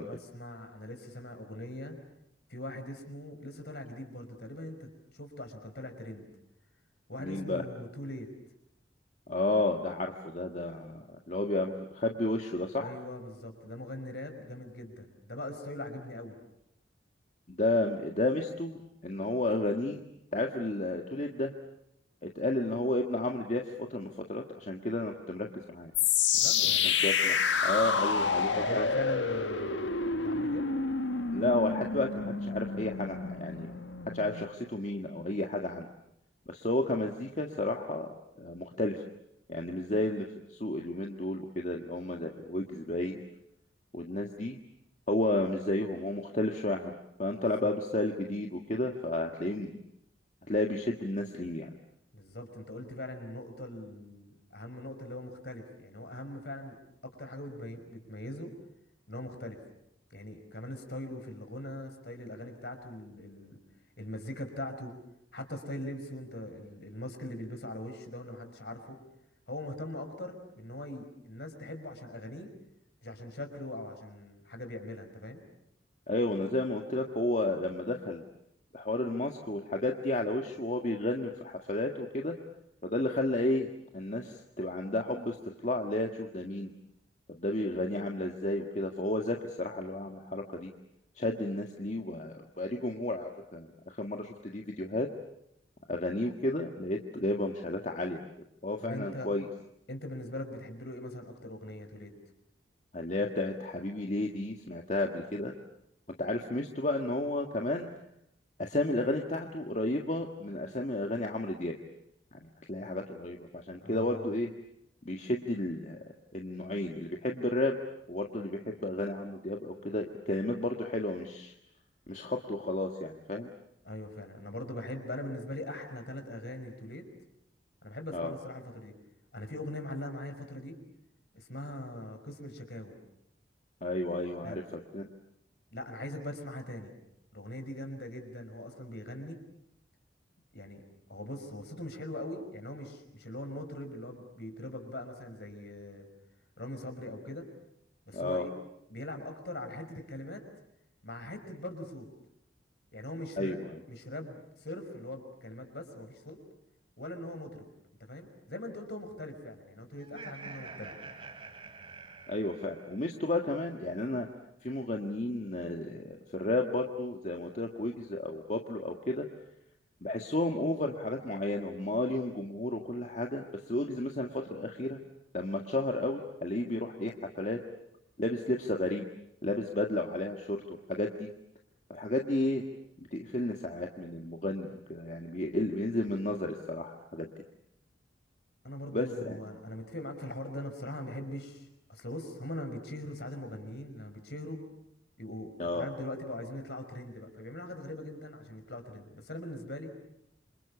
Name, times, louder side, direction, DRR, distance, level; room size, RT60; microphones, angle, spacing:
voice 1, 0.0-2.0 2.5-6.3 7.1-8.3 12.8-16.4 26.3-27.0 27.9-30.7 47.6-47.7 52.1-56.8 57.0-58.5 59.1-59.6 60.1-63.6 64.0-64.9 65.3-69.0 69.5-72.5 73.0-75.4 98.8-99.3 99.9-102.1 113.8-114.3 123.8-127.0 127.8-128.9 129.3-130.8 131.3-133.0 134.4-134.6 135.7-136.9 137.3-139.4 140.5-140.8 141.1-146.1 146.6-147.5 148.1-148.5 148.9-150.4 151.0-152.1 152.9-153.6 153.9-156.4 157.0-157.7 158.0-160.9 188.6-194.6 195.2-199.9, left 1 dB, 60° left, 6 dB, 5.2 m, -41 dB
voice 2, 7.2-7.6 9.3-12.9 17.5-20.0 20.3-21.5 22.2-25.9 26.3-27.4 27.6-28.9 31.3-33.7 34.1-35.9 36.5-38.1 38.4-39.0 39.5-43.2 43.9-44.6 45.1-49.7 50.5-51.7 76.1-78.2 78.7-82.4 82.8-86.7 87.3-90.7 91.2-95.1 95.9-98.3 98.6-99.5 102.9-105.5 106.2-107.9 108.6-111.8 112.3-114.5 115.1-116.0 116.3-117.8 118.1-121.5 122.1-123.5 128.1-128.3 133.8-134.6 134.9-135.1 148.1-148.5 153.4-153.8 162.3-164.3 164.6-169.3 170.0-175.0 175.3-177.6 178.2-179.1 179.4-181.3 181.9-182.7 183.0-187.3 188.9-189.4 195.6-195.9, left 2 dB, 40° left, 2 dB, 1.7 m, -32 dB
sound 1, 25.9-34.5, left 6 dB, 90° left, 1.7 m, -29 dB
Laughter, 160.0-163.2, right 4 dB, 30° right, 3.0 m, -47 dB
28.0 x 27.5 x 7.2 m, 0.79 s
head